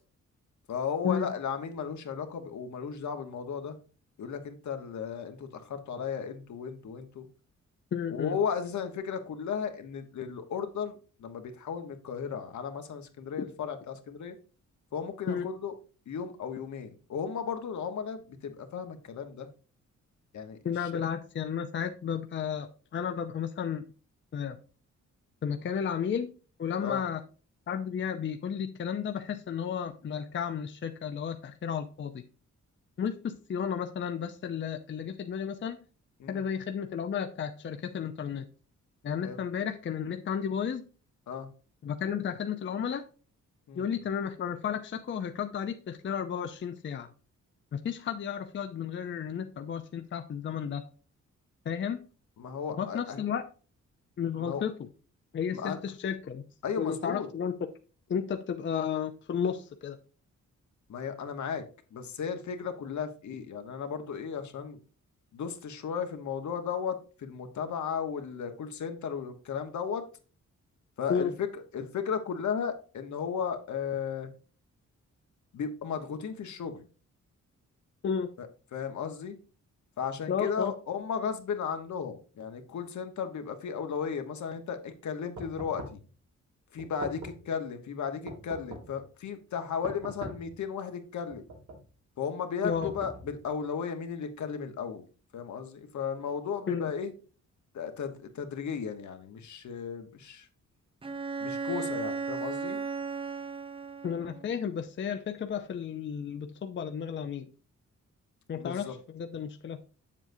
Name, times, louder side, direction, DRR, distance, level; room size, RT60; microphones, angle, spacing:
voice 1, 0.7-3.8 4.2-7.3 8.1-14.3 14.9-15.7 16.1-19.5 20.3-21.0 26.8-27.0 36.2-36.4 39.2-39.4 41.3-41.5 43.7-44.0 52.4-53.2 54.4-54.6 55.5-55.8 56.6-57.3 60.9-61.6 61.9-64.8 65.3-70.0 71.0-74.3 75.5-76.8 78.4-79.4 80.0-86.0 86.7-91.4 92.2-95.0 95.3-97.1 97.7-100.5 101.4-102.8 108.6-109.0, left 7 dB, 75° left, 7 dB, 1.2 m, -35 dB
voice 2, 7.9-8.4 15.3-15.5 20.6-23.9 24.3-24.6 25.4-26.3 26.6-27.2 27.7-32.1 33.0-35.8 36.3-38.4 39.0-40.8 41.8-43.0 43.8-47.1 47.7-50.8 51.7-52.0 52.8-53.4 54.2-54.7 55.3-56.4 56.8-57.5 58.1-60.0 71.1-71.3 78.0-78.3 80.3-80.7 92.6-92.9 96.7-96.9 104.0-107.4 108.5-109.9, left 7 dB, 40° left, 7 dB, 0.5 m, -33 dB
sound 1, 85.4-86.1 86.8-87.5 88.3-89.0 89.8-90.6 91.3-91.9 92.6-93.5, right 1 dB, 75° right, 2.2 m, -43 dB
Bowed string instrument, 101.0-104.5, right 5 dB, 20° right, 0.5 m, -35 dB
7.8 x 7.4 x 2.7 m, 0.37 s
wide cardioid pair, 155°, 29 cm